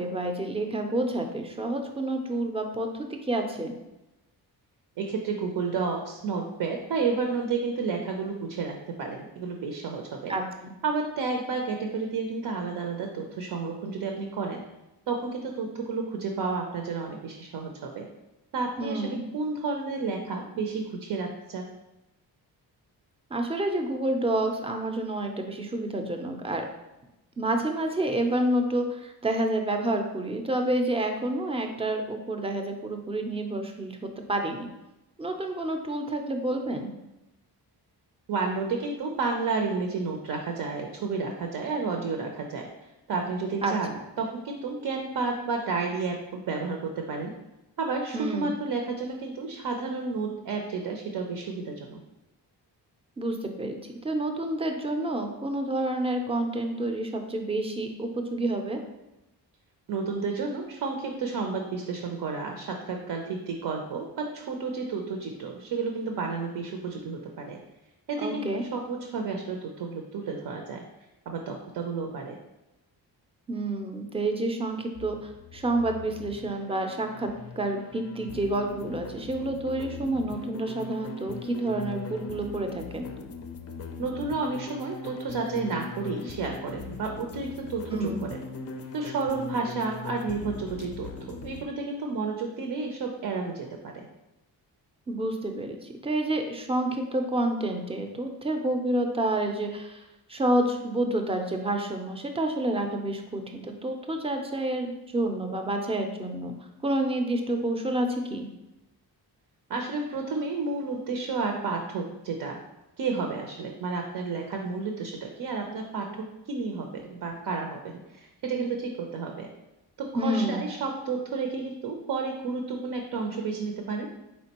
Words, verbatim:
বা এই যে লেখা গোছাতে সহজ কোনো টুল বা পদ্ধতি কি আছে? এক্ষেত্রে গুগল ডক্স, নোটপ্যাড বা এভারনোট দিয়ে কিন্তু লেখাগুলো গুছিয়ে রাখতে পারেন। এগুলো বেশ সহজ হবে। আচ্ছা। আবার ট্যাগ বা ক্যাটেগরি দিয়ে কিন্তু আলাদা আলাদা তথ্য সংরক্ষণ যদি আপনি করেন, তখন কিন্তু তথ্যগুলো খুঁজে পাওয়া আপনার জন্য অনেক বেশি সহজ হবে। তা আপনি হুম। আসলে কোন ধরনের লেখা বেশি গুছিয়ে রাখতে চান? আসলে যে Google Docs আমার জন্য অনেকটা বেশি সুবিধাজনক। আর মাঝে, মাঝে Evernote ও দেখা যায় ব্যবহার করি। তবে এই যে এখনো একটার উপর দেখা যায় পুরোপুরি নির্ভরশীল হতে পারিনি। নতুন কোনো টুল থাকলে বলবেন? OneNote এ কিন্তু বাংলা আর ইংরেজি নোট রাখা যায়, ছবি রাখা যায় আর অডিও রাখা যায়। তো আপনি যদি চান আচ্ছা। তখন কিন্তু ক্যানভা বা ডায়েরি অ্যাপ ব্যবহার করতে পারেন। আবার হুম, শুধুমাত্র লেখার জন্য কিন্তু সাধারণ নোট অ্যাপ যেটা সেটাও বেশ সুবিধাজনক। বুঝতে পেরেছি। তো নতুনদের জন্য কোন ধরনের কনটেন্ট তৈরি সবচেয়ে বেশি উপযোগী হবে? নতুনদের জন্য সংক্ষিপ্ত সংবাদ বিশ্লেষণ করা, সাক্ষাৎকার ভিত্তিক গল্প বা ছোট যে তথ্যচিত্র সেগুলো কিন্তু বানানো বেশ উপযোগী হতে পারে। এতে কিন্তু ওকে। সহজভাবে আসলে তথ্যগুলো তুলে ধরা যায়, আবার দক্ষতাগুলোও বাড়ে। হুম, তো এই যে সংক্ষিপ্ত সংবাদ বিশ্লেষণ বা সাক্ষাৎকার ভিত্তিক যে গল্পগুলো আছে সেগুলো তৈরির সময় নতুনরা সাধারণত কি ধরনের ভুলগুলো করে থাকেন? নতুনরা অনেক সময় তথ্য যাচাই না করেই শেয়ার করেন বা অতিরিক্ত তথ্য যোগ হুম, করেন। তো সরল ভাষা আর নির্ভরযোগ্য যে তথ্য এগুলোতে কিন্তু মনোযোগ দিলে এসব এড়ানো যেতে পারে। বুঝতে পেরেছি। তো এই যে সংক্ষিপ্ত কনটেন্টে তথ্যের গভীরতা আর এই যে সহজবোধ্যতার যে ভারসাম্য সেটা আসলে রাখা বেশ কঠিন। তো তথ্য যাচাইয়ের জন্য বা বাছাইয়ের জন্য কোনো নির্দিষ্ট কৌশল আছে কি? আসলে প্রথমে মূল উদ্দেশ্য আর পাঠক যেটা কে হবে আসলে, মানে আপনার লেখার মূল উদ্দেশ্যটা কি আর আপনার পাঠক কি নিয়ে হবে বা কারা হবেন, সেটা কিন্তু ঠিক করতে হবে। তো হুম। খসড়ায় সব তথ্য রেখে কিন্তু পরে গুরুত্বপূর্ণ একটা অংশ বেছে নিতে পারেন।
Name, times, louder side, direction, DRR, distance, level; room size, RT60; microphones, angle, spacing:
voice 1, 0.0-3.7 10.3-10.7 18.8-19.2 23.3-26.7 27.4-34.7 35.2-36.9 43.6-43.7 48.1-48.5 53.2-58.8 68.2-68.6 73.5-77.3 77.6-83.1 87.9-88.3 95.1-100.0 100.3-106.5 106.8-108.5 120.1-120.6, right 1 dB, 15° right, 4 dB, 0.5 m, -29 dB
voice 2, 5.0-10.3 10.8-14.6 15.1-18.1 18.5-21.7 38.3-42.7 43.1-47.3 47.8-52.0 59.9-67.6 68.1-68.5 68.7-70.8 71.3-72.4 84.0-88.4 88.9-94.0 109.7-112.6 113.0-119.5 120.0-124.1, right 4 dB, 65° right, 3 dB, 0.7 m, -31 dB
sound 1, 74.9-91.7, left 4 dB, 35° left, 0.4 m, -40 dB
4.3 x 3.7 x 2.9 m, 0.97 s
cardioid pair, 90°, 42 cm